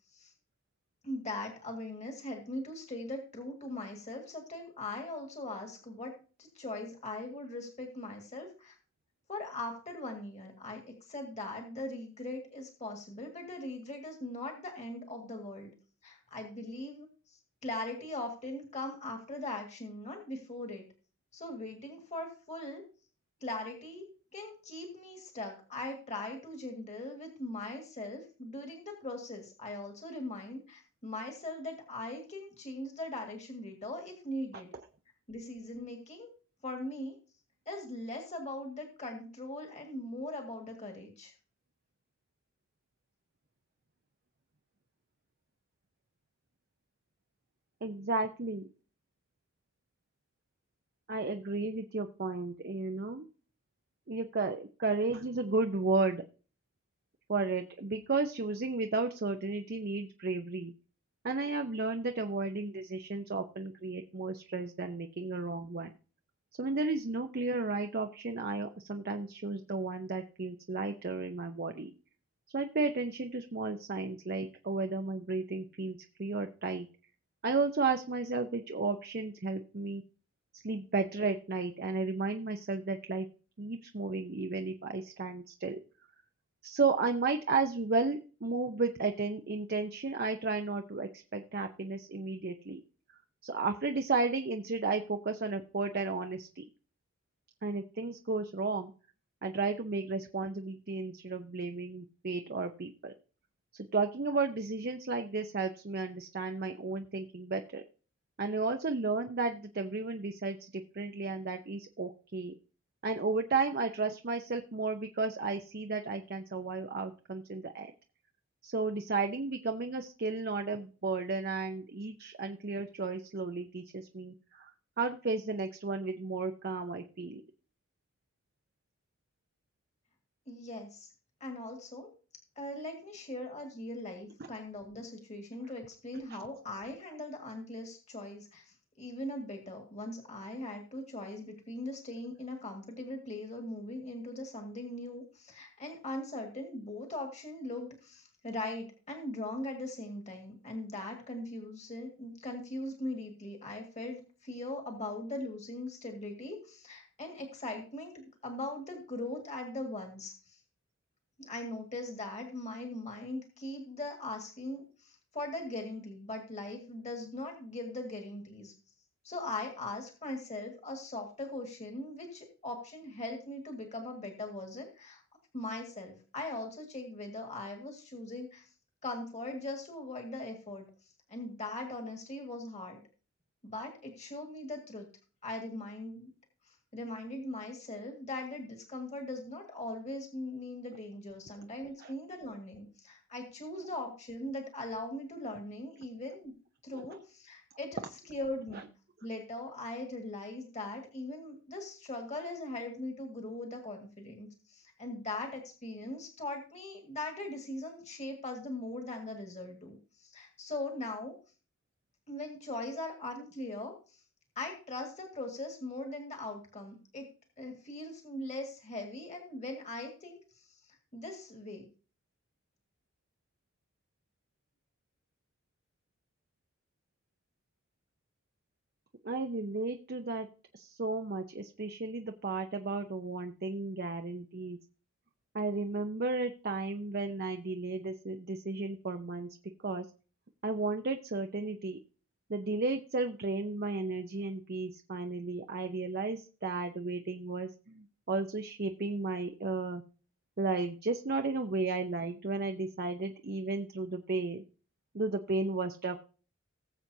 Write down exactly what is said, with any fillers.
That awareness helped me to stay the true to myself. Sometimes I also ask what choice I would respect myself for after one year. I accept that the regret is possible, but the regret is not the end of the world. I believe clarity often come after the action, not before it. So waiting for full clarity can keep me stuck. I try to gentle with myself during the process. I also remind myself that I can change the direction later if needed. Decision making for me is less about the control and more about the courage. Exactly. I agree with your point. You know, your cou- courage is a good word for it because choosing without certainty needs bravery. And I have learned that avoiding decisions often create more stress than making a wrong one. So when there is no clear right option, I sometimes choose the one that feels lighter in my body. So I pay attention to small signs like whether my breathing feels free or tight. I also ask myself which options help me sleep better at night, and I remind myself that life keeps moving even if I stand still. So I might as well move with atten- intention. I try not to expect happiness immediately. So after deciding, instead I focus on effort and honesty. And if things goes wrong, I try to make responsibility instead of blaming fate or people. So talking about decisions like this helps me understand my own thinking better. And I also learn that, that everyone decides differently and that is okay. And over time, I trust myself more because I see that I can survive outcomes in the end. So deciding becoming a skill, not a burden, and each unclear choice slowly teaches me how to face the next one with more calm, I feel. Yes, and also uh, let me share a real life kind of the situation to explain how I handle the unclear choice even a better. Once I had to choice between the staying in a comfortable place or moving into the something new and uncertain. Both options looked right and wrong at the same time, and that confusion confused me deeply. I felt fear about the losing stability and excitement about the growth at the once. I noticed that my mind keep the asking for the guarantee, but life does not give the guarantees. So I asked myself a softer question: which option helped me to become a better version of myself? I also checked whether I was choosing comfort just to avoid the effort, and that honesty was hard, but it showed me the truth. I remind reminded myself that the discomfort does not always mean the danger. Sometimes it's mean the learning. I choose the option that allow me to learning even through it scared me. Later, I realized that even the struggle has helped me to grow the confidence. And that experience taught me that the decision shape us the more than the result do. So now, when choices are unclear, I trust the process more than the outcome. It uh, feels less heavy, and when I think this way. I relate to that so much, especially the part about wanting guarantees. I remember a time when I delayed a s- decision for months because I wanted certainty. The delay itself drained my energy and peace. Finally, I realized that waiting was also shaping my uh, life, just not in a way I liked. When I decided, even through the pain, though the pain was tough,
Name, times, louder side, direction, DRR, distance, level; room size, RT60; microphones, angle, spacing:
voice 1, 1.0-8.8 9.3-15.7 16.0-20.8 21.3-22.8 23.4-24.1 24.3-34.7 35.3-36.3 36.6-37.2 37.7-41.3 130.5-131.1 131.4-132.1 132.6-160.6 161.4-168.7 169.2-175.2 175.5-178.7 179.0-183.0 183.6-185.1 185.4-186.3 186.7-196.5 196.8-198.9 199.2-211.4 212.3-214.2 214.6-217.3 217.6-221.9, left 2 dB, 35° left, 2 dB, 1.9 m, -40 dB
voice 2, 47.8-48.7 51.1-53.3 54.1-56.2 57.3-60.7 61.2-65.9 66.6-71.9 72.5-76.9 77.4-80.0 80.5-83.3 83.6-85.8 86.6-92.8 93.4-96.6 97.6-98.9 99.4-103.1 103.7-107.8 108.4-112.5 113.0-117.9 118.6-124.7 125.0-127.4 192.0-192.1 196.9-197.0 229.2-230.5 230.7-234.8 235.5-239.6 239.8-240.0 240.6-242.0 242.5-250.0 250.6-254.6 255.1-256.2, right 3 dB, 50° right, 6 dB, 0.7 m, -33 dB
19.0 x 7.5 x 2.8 m, 0.37 s
head